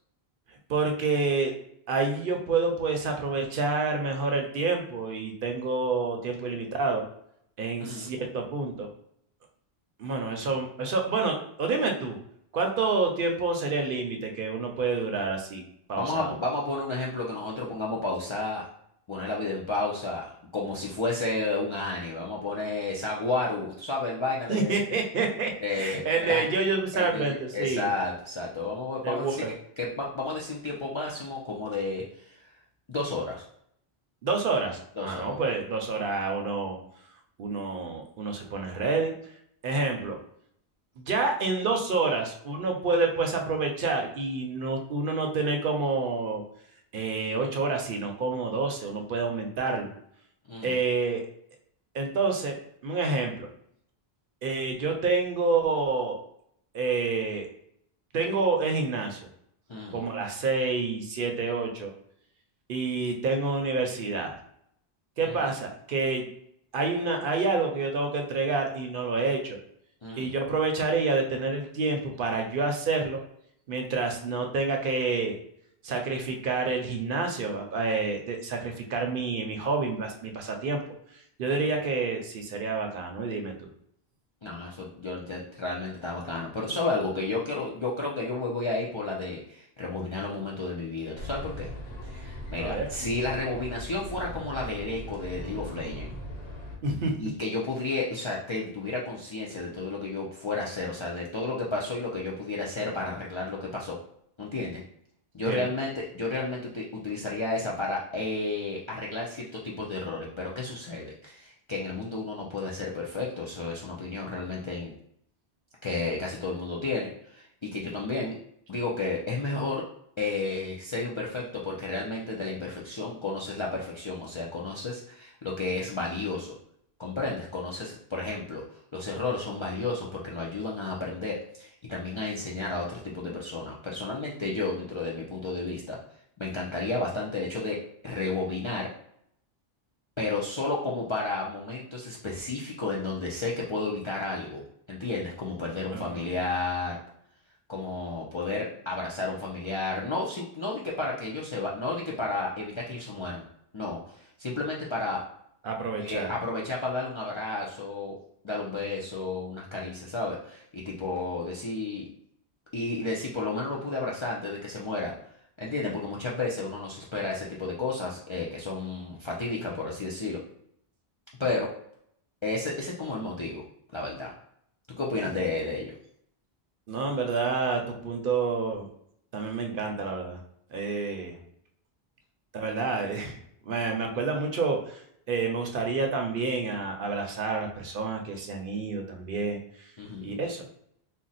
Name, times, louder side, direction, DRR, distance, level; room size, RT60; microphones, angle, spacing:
voice 1, 0.7-1.5 1.9-7.0 7.6-8.9 10.0-12.2 12.5-15.6 15.9-16.4 24.5-27.9 29.0-29.5 34.2-36.8 37.4-39.1 39.6-40.2 41.0-46.4 46.9-49.9 50.6-51.2 51.9-52.5 52.8-53.5 54.4-56.2 56.7-57.5 58.1-59.2 59.9-61.9 62.7-64.3 65.2-66.3 66.7-69.6 70.2-73.2 73.7-75.3 75.8-80.8 81.4-83.7 92.6-92.9 96.8-97.2 105.4-105.7 145.9-146.3 155.6-156.3 175.2-175.4 176.9-178.9 179.3-180.4 180.7-181.4 182.5-183.4 183.7-185.0 185.3-189.6 190.2-190.6, right 4 dB, 65° right, 3 dB, 0.7 m, -28 dB
voice 2, 7.8-8.1 10.2-10.5 16.0-18.6 19.1-25.0 25.6-26.5 26.9-29.4 29.8-32.4 32.9-33.4 35.0-35.4 50.5-50.8 59.7-60.0 65.2-65.5 70.0-70.3 81.5-81.6 84.4-91.7 92.0-96.1 97.2-104.0 104.4-104.8 105.3-114.9 115.8-118.3 118.7-119.8 120.2-126.5 127.0-128.6 128.9-136.0 136.4-137.8 138.0-138.9 140.2-144.6 144.9-147.0 147.7-153.4 153.7-155.2 156.0-158.1 158.4-162.1 162.7-165.1 165.6-170.4 171.4-171.7 172.4-173.6 173.9-174.3 174.9-175.9 190.0-190.4, left 3 dB, 50° left, -4 dB, 0.3 m, -32 dB
sound 1, 91.1-96.8, left 1 dB, 70° left, 1.0 m, -39 dB
2.5 x 2.1 x 3.9 m, 0.70 s
omnidirectional pair, 1.0 m